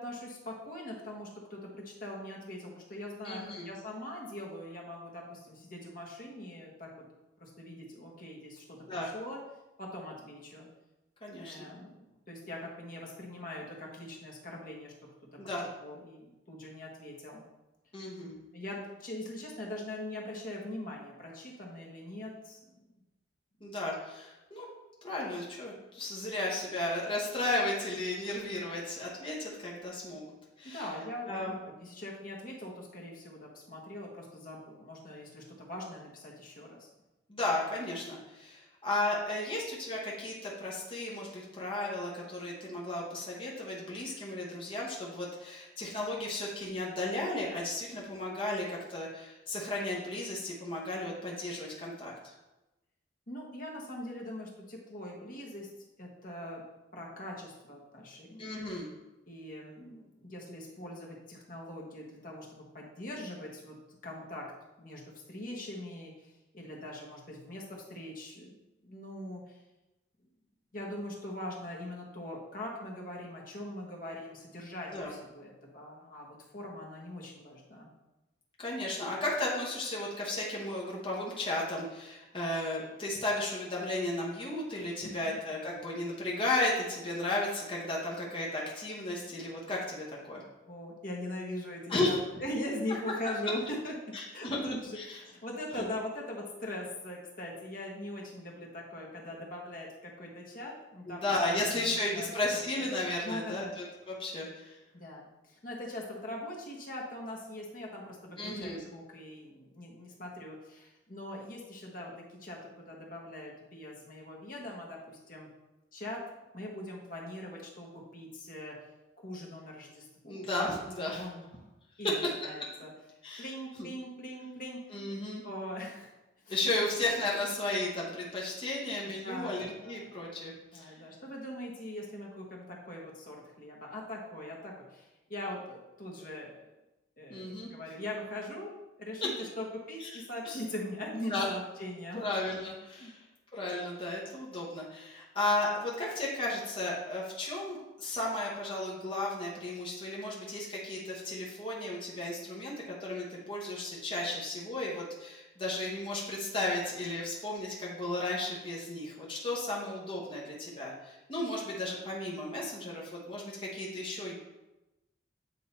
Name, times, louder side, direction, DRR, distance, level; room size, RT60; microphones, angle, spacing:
voice 1, 0.0-6.9 7.4-9.4 9.8-10.7 11.4-12.0 12.3-14.9 15.3-17.4 18.5-22.9 30.6-36.9 53.3-55.7 56.0-56.6 56.9-58.5 59.2-63.8 64.0-64.4 64.8-65.0 65.3-68.5 68.8-69.6 70.7-77.9 85.3-85.4 90.7-93.9 94.3-95.0 95.2-101.2 101.5-102.3 102.7-102.9 103.2-103.7 104.9-112.1 112.4-115.5 115.9-116.2 116.5-118.8 119.2-120.5 121.1-121.5 122.0-122.9 123.4-125.0 125.4-126.1 126.5-126.9 129.2-130.1 130.7-136.7 137.2-142.3 143.0-143.1, left 1 dB, 45° left, -2 dB, 1.2 m, -42 dB
voice 2, 3.2-3.7 8.9-9.1 11.2-11.6 15.4-15.7 17.9-18.3 23.6-24.7 25.0-30.3 30.6-30.9 31.3-31.6 37.3-52.3 58.4-58.9 74.9-75.1 78.6-90.4 91.9-92.2 94.1-94.6 94.9-95.2 101.1-104.8 108.4-108.8 120.2-121.3 123.2-123.5 123.8-123.9 124.9-125.4 126.5-131.0 137.3-137.7 140.0-140.2 141.3-141.5 142.2-143.2 143.5-164.4, left 2 dB, 30° left, -4 dB, 1.0 m, -34 dB
8.5 x 2.8 x 4.2 m, 1.0 s
head